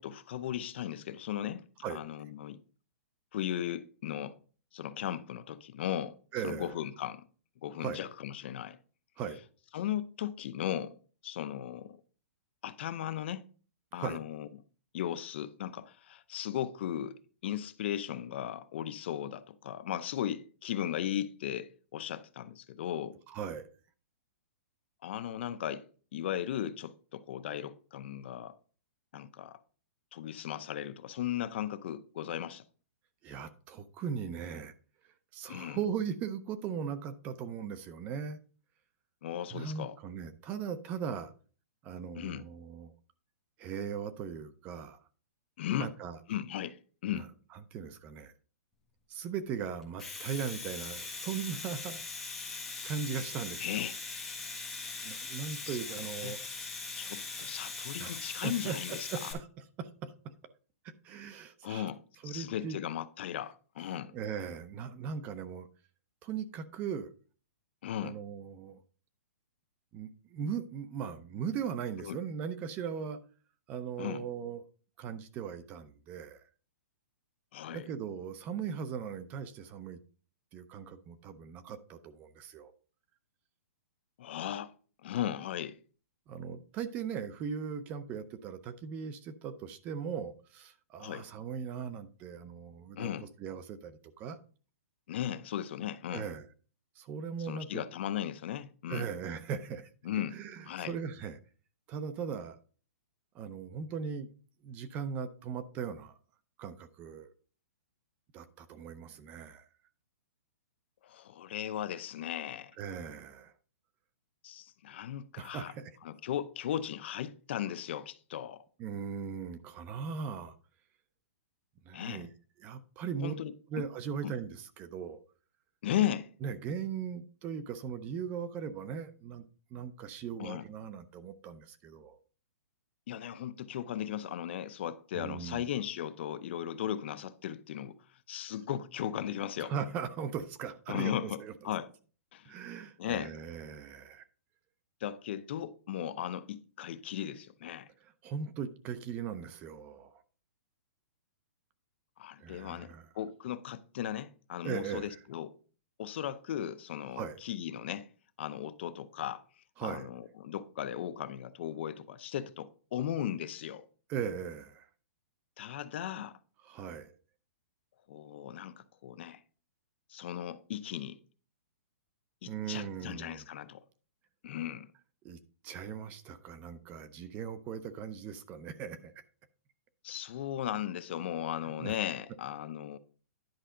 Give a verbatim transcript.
と深掘りしたいんですけど、そのね、はい。あの、冬のそのキャンプの時の、そのごふんかん、ごふんはい。弱かもしれない。はい。その時の、その、頭のね、あはい。の、様子、なんかすごくインスピレーションが降りそうだとか、まあ、すごい気分がいいっておっしゃってたんですけど、はい。あの、なんか、いわゆるちょっとこう第六感が、なんか研ぎ澄まされるとか、そんな感覚ございました？いや、特にね、そうん。ういうこともなかったと思うんですよね。ああ、そうですか。なんかね、ただただ、あの、うん。平和というか、うん。なんか、うん、はい。うなん。なんていうんですかね、全てが真っ平らみたいな、そんな感じがしたんですよ。え、ななんというか、あそれ、の ちょっと悟りに近いんじゃないんですか？うん。それって全てが真っ平ら。うん。ええ、ななんかね、もう、とにかく、あうん。の、む無まあ、無ではないんですよね。何かしらは、あうん。の、感じてはいたんで。だけはい。ど、寒いはずなのに大して寒いっていう感覚も多分なかったと思うんですよ。ああ、うん、はい。あの、大抵ね、冬キャンプやってたら焚き火してたとしても、ああ、はい。寒いななんて、あの、腕こすうん。り合わせたりとか、ねえ、そうですよね。うええ、ん。それもその火なくがたまんないんですよね。うええん。ええええ。うん。はそれがい。ね、ただただ、あの、ほんとに時間が止まったような感覚だったと思いますね。これはですえね、え。なんはか、い。あの、境境地に入ったんですよ、きっと。うーん、かな。ねねえ、やっぱりもうほんとに、ほんね、味わいうん。たいんですけど、ねえ。ね、原因というか、その理由が分かればね、なんなんかしようがあるうん。ななんて思ったんですけど。いやね、ほんと共感できます。あのね、そうやっうてあの、再ーん。現しようと色々努力なさってるっていうのを、すっごく共感できますよ。ほんとですか。ありがとうございます。はい。ええ。え。だけど、もうあの一回きりですよね。ほんといっかいきりなんですよ。あれはね、え僕の勝手なね、あのえ。ええ妄想ですけええ。ど、おそらくそはい。の木々のね、あの音とか、はい。あの、どっかで狼が遠吠えとかしてたと思うんですよ。ええええ。ただ、はい。こうなんかこうね、その域にうー行っちゃったんじゃないすん。かなと。うん。行っちゃいましたか。なんか次元を超えた感じですかね。そうなんですよ。もうあのね、あの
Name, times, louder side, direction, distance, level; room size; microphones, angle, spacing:
voice 1, 0.0-1.6 1.9-2.6 3.3-4.4 4.7-6.2 6.4-7.3 7.6-8.8 9.7-10.9 11.2-12.0 12.6-13.4 13.9-14.5 14.9-17.1 17.4-23.2 25.0-25.8 26.1-28.5 29.1-29.6 30.1-32.6 35.5-35.8 39.2-40.0 42.1-42.4 45.6-45.9 46.3-47.3 53.6-53.9 55.7-56.4 56.9-59.3 61.6-64.1 67.8-68.2 72.0-72.2 74.0-74.2 77.5-77.9 84.2-84.7 85.0-85.8 91.0-91.3 93.0-93.3 95.1-96.3 97.4-99.1 100.0-100.4 100.7-100.9 111.0-112.7 114.4-115.7 116.0-118.6 121.9-122.3 123.2-123.5 124.2-124.3 125.8-126.3 130.4-130.6 133.1-138.0 138.3-139.7 140.9-141.9 142.3-142.5 143.0-143.3 145.0-147.9 152.2-152.9 153.1-155.5 156.0-158.1 158.4-159.4 159.8-163.8 165.6-166.4 168.1-169.4 170.1-171.2 172.4-173.8 174.4-174.9 180.0-183.0, left 11 dB, 50° left, 0.6 m, -37 dB
voice 2, 6.3-6.7 7.8-8.0 9.2-9.4 14.0-14.2 23.3-23.7 33.2-34.7 35.3-38.4 39.5-41.3 41.8-42.9 43.6-45.0 45.8-46.2 47.1-47.3 47.5-48.3 49.1-52.0 52.8-53.8 55.0-56.4 58.0-60.1 60.8-61.9 62.2-62.8 64.1-65.7 66.2-67.1 68.0-68.8 69.9-73.2 73.7-74.6 75.0-76.4 77.7-80.0 80.5-82.7 86.3-94.4 96.1-96.5 97.0-97.8 98.9-99.9 100.3-101.4 101.9-102.6 103.3-104.3 104.6-106.2 106.6-107.3 108.3-109.6 112.8-113.5 115.4-116.0 118.8-120.6 121.9-122.3 122.6-123.3 123.7-125.2 126.4-129.4 129.7-132.2 135.1-135.6 139.6-141.5 142.5-144.2 148.0-150.2 152.4-153.1 154.6-155.2 157.2-157.4 159.8-160.1 164.1-164.9 166.6-167.1 172.4-173.5 175.2-175.4 175.6-179.1 181.8-181.9, right 7 dB, 20° right, 0.6 m, -39 dB
Domestic sounds home sounds, 49.8-59.3, left 3 dB, 5° left, 1.6 m, -41 dB
10.5 x 5.5 x 3.7 m
hypercardioid pair, 160°, 8 cm